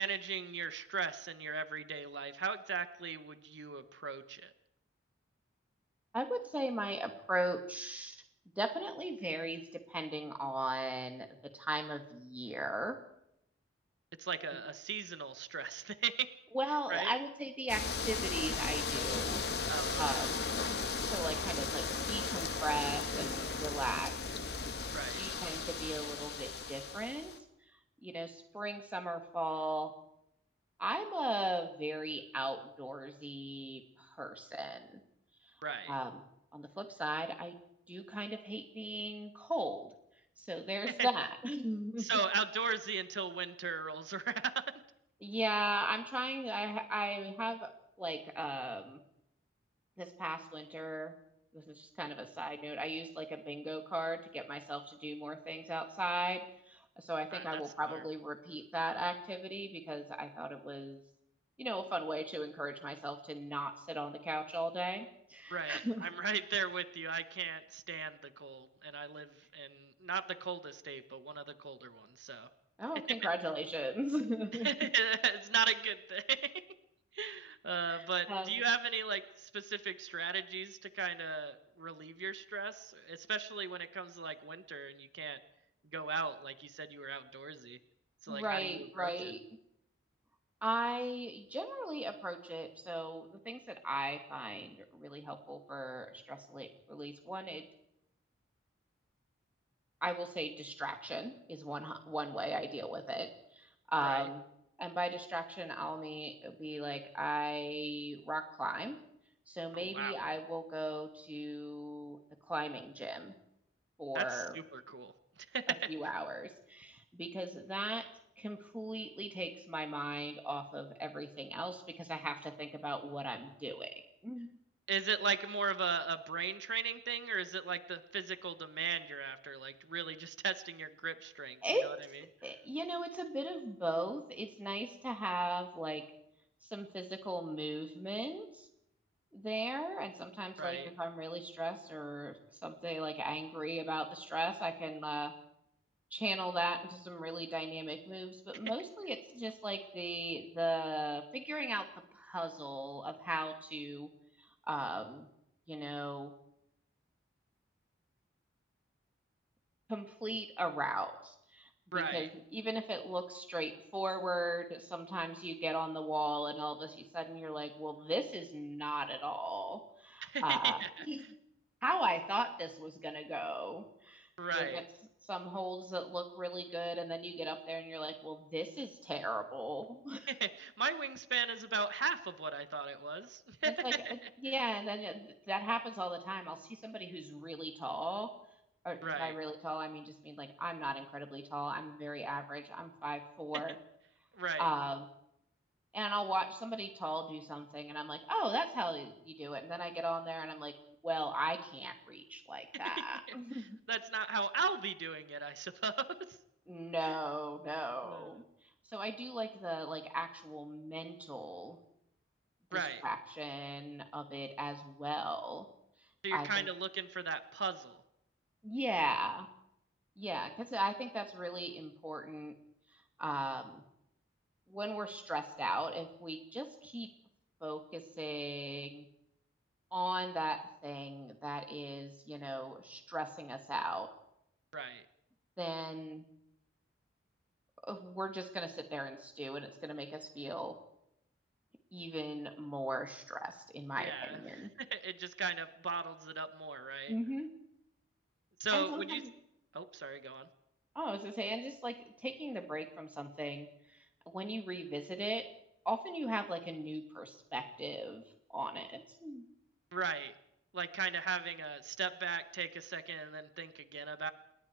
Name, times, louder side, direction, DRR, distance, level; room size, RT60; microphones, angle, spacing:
voice 1, 0.0-4.5 14.2-16.3 16.9-17.1 19.7-20.0 24.9-25.2 35.6-35.9 41.0-41.1 42.0-44.6 57.3-57.6 57.9-58.0 65.5-72.5 74.6-76.5 77.1-85.4 85.9-87.8 88.2-89.3 104.0-104.3 109.7-110.2 114.1-115.1 115.5-115.8 124.9-132.0 140.6-140.9 161.9-162.3 170.2-171.0 174.4-174.8 180.3-184.1 189.0-189.3 194.3-194.7 203.3-206.1 207.0-207.2 208.0-208.3 212.7-213.0 216.2-218.0 234.7-235.0 244.0-244.4 244.8-247.1 248.6-249.2 249.7-250.5 259.9-260.3 260.7-264.3, right 6 dB, 75° right, 12 dB, 1.3 m, -37 dB
voice 2, 6.1-8.2 8.6-9.6 9.9-11.3 11.5-13.0 16.5-19.4 20.0-20.4 21.0-24.1 25.1-27.3 28.0-29.9 30.8-35.0 35.9-36.2 36.5-37.5 37.9-39.9 40.4-42.1 45.2-47.7 48.0-49.0 50.0-51.1 51.5-61.0 61.6-66.1 72.8-74.7 77.9-78.5 88.3-89.4 90.6-97.6 100.0-104.4 104.8-109.0 109.5-112.2 112.5-113.3 114.0-114.6 115.9-118.0 118.4-123.9 124.2-124.5 131.6-131.9 132.4-136.0 136.6-138.7 139.3-145.3 146.1-151.9 152.1-154.1 154.7-155.3 155.7-156.3 159.9-171.2 171.8-174.8 175.2-180.3 183.7-188.3 188.8-193.8 194.6-195.1 195.9-200.7 201.0-203.8 206.7-208.4 208.9-211.8 212.7-215.7 216.3-216.7 218.6-219.5 220.2-222.5 223.2-223.8 224.7-227.1 227.6-229.1 229.9-234.1 235.6-236.2 237.9-240.7 241.9-244.7 247.1-247.5 248.7-249.2 250.9-253.7 254.3-255.4 255.9-258.2 258.5-259.4, right 1 dB, 10° right, 6 dB, 2.3 m, -38 dB
sound 1, 17.7-27.4, left 4 dB, 60° left, 2.5 m, -36 dB
28.0 x 21.5 x 4.7 m, 0.76 s
head